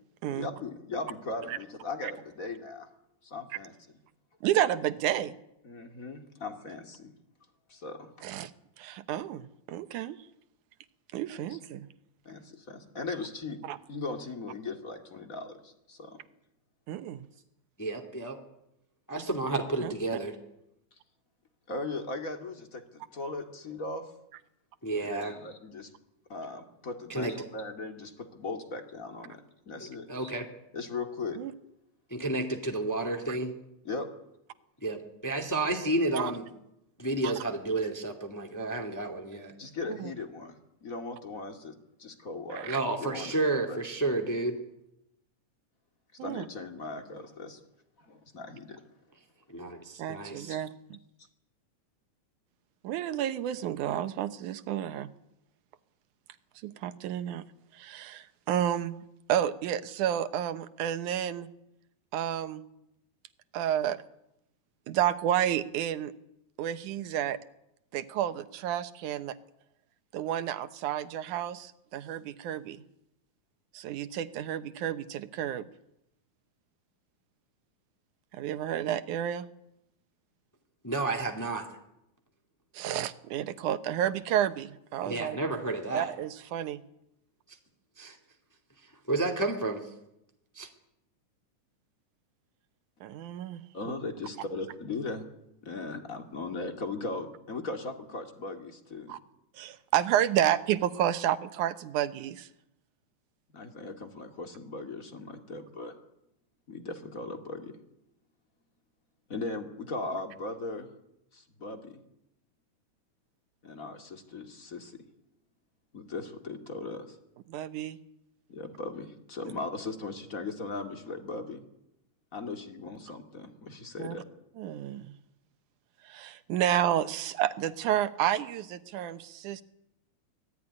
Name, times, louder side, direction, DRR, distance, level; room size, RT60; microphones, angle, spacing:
voice 1, 0.3-2.9 3.2-3.8 5.6-7.1 7.7-8.3 12.2-13.6 13.9-16.2 21.7-24.1 25.0-25.9 26.3-30.3 30.7-31.4 33.8-34.1 39.6-42.7 43.0-43.4 43.7-43.8 46.2-47.6 48.0-48.8 50.5-50.6 93.7-95.2 95.6-99.2 103.5-105.9 106.7-107.7 109.3-110.9 111.3-112.0 113.6-115.0 115.9-117.2 118.5-121.6 122.3-124.2, left 3 dB, 30° left, 6 dB, 2.3 m, -38 dB
voice 2, 4.4-5.3 8.2-8.5 8.8-10.2 11.1-11.9 13.7-13.8 16.9-17.3 19.8-20.0 31.4-31.5 33.3-33.4 36.1-36.3 37.2-37.3 40.0-40.1 42.5-42.8 46.2-46.4 50.0-51.0 52.8-55.1 56.6-57.4 57.7-59.0 59.3-61.5 62.1-62.6 63.5-64.0 64.9-66.1 66.6-67.4 67.9-69.4 70.1-72.8 73.7-75.7 78.3-79.5 82.7-85.4 85.9-86.8 93.0-93.6 99.1-99.2 99.5-102.5 117.5-118.0 124.0-124.2 124.6-125.1 126.0-129.6, right 11 dB, 75° right, 12 dB, 2.5 m, -30 dB
voice 3, 17.8-18.4 19.1-20.4 24.8-25.3 27.1-27.3 29.8-30.5 32.1-33.5 34.8-36.5 37.0-39.5 42.7-44.6 49.5-50.5 80.8-81.7 85.0-86.1 88.0-88.2 89.1-89.9 90.5-90.7, right 2 dB, 5° left, 3 dB, 2.0 m, -31 dB
24.5 x 17.5 x 9.9 m, 0.84 s
omnidirectional pair, 3.6 m